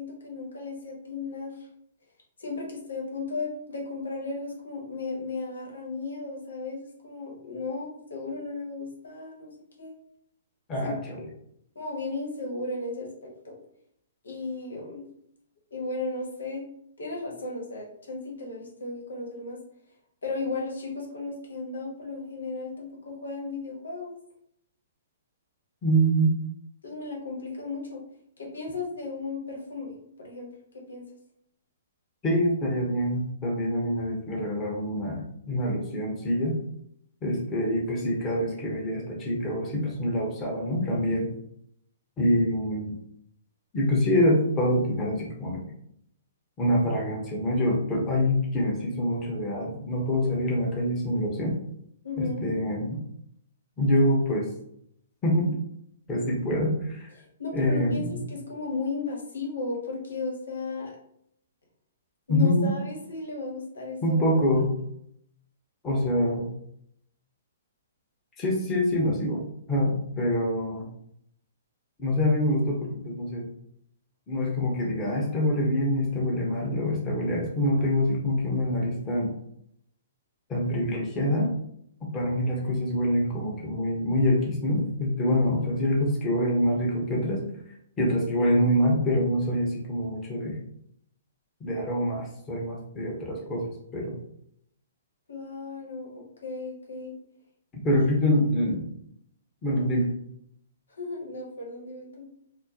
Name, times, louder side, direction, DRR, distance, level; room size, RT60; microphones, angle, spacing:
voice 1, 0.0-1.7 2.4-9.9 10.8-10.9 11.7-13.6 14.2-15.0 15.7-16.6 17.0-19.6 20.2-24.2 26.8-28.0 28.4-31.0 52.0-52.5 57.2-60.9 62.3-64.4 95.3-97.1 98.0-98.1 99.8-99.9 100.9-102.2, left 3 dB, 85° left, -1 dB, 1.2 m, -35 dB
voice 2, 10.7-11.2 25.8-26.4 32.2-36.6 37.2-41.3 42.2-42.9 43.7-45.7 46.6-51.5 52.2-53.0 53.8-54.5 55.2-55.5 56.1-57.1 57.5-58.1 62.3-62.7 64.0-64.7 65.8-66.5 68.4-69.4 69.7-70.9 72.0-73.5 74.3-79.3 80.5-81.5 82.1-87.4 88.0-90.6 91.6-94.2 97.8-98.9 99.6-100.1, equal, 20° left, -2 dB, 1.0 m, -25 dB
4.2 x 2.1 x 2.8 m, 0.72 s
hypercardioid pair, 135°, 0 cm